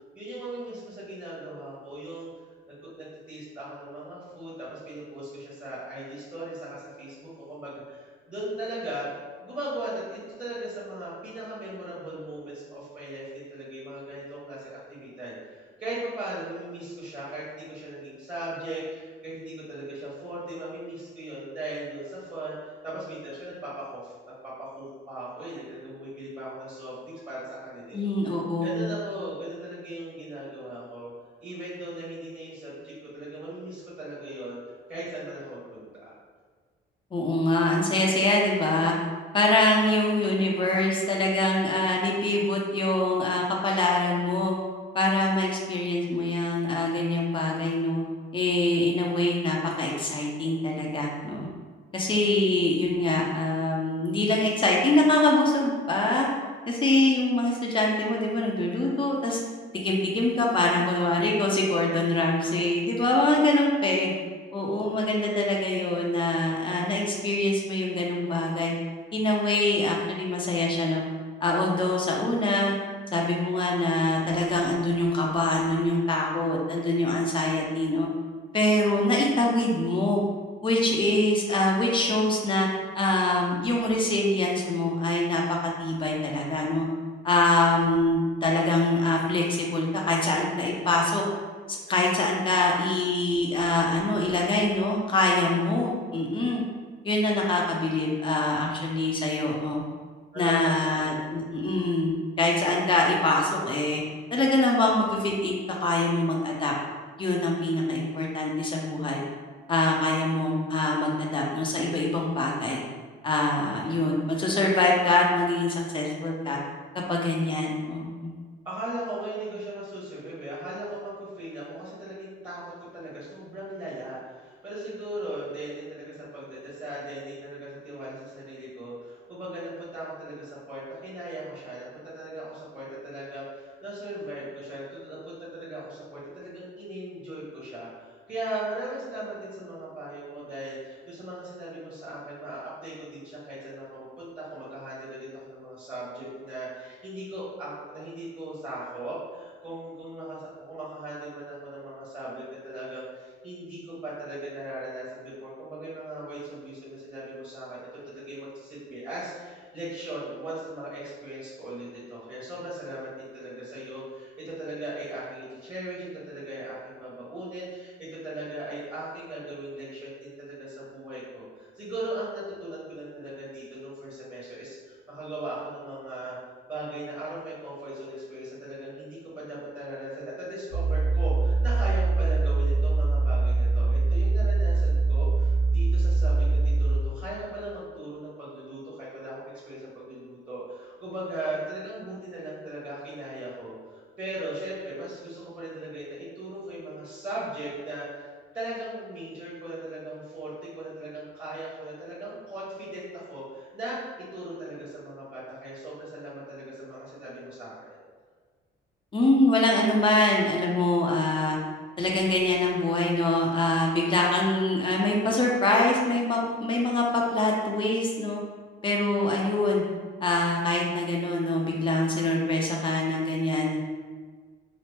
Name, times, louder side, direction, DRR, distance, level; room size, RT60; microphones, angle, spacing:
voice 1, 0.0-2.3 2.7-9.1 9.4-31.1 31.4-36.1 100.3-101.2 118.6-176.4 176.7-208.0, right 1 dB, 20° right, -9 dB, 1.1 m, -38 dB
voice 2, 27.9-28.8 37.1-38.9 39.3-44.6 44.9-48.0 48.3-51.5 51.9-56.3 56.7-59.4 59.8-64.1 64.5-68.7 69.1-71.0 71.4-72.7 73.1-78.1 78.5-80.2 80.6-82.7 82.9-86.9 87.2-91.2 91.7-96.6 97.0-99.8 100.4-104.0 104.3-106.7 107.2-109.2 109.7-112.8 113.2-116.6 116.9-118.3 209.1-211.6 212.0-218.4 218.8-219.8 220.2-223.8, left 2 dB, 25° left, 0 dB, 0.6 m, -24 dB
sound 1, 180.7-187.0, right 3 dB, 85° left, 0.9 m, -23 dB
3.0 x 2.0 x 3.2 m, 1.5 s
cardioid pair, 90°, 20 cm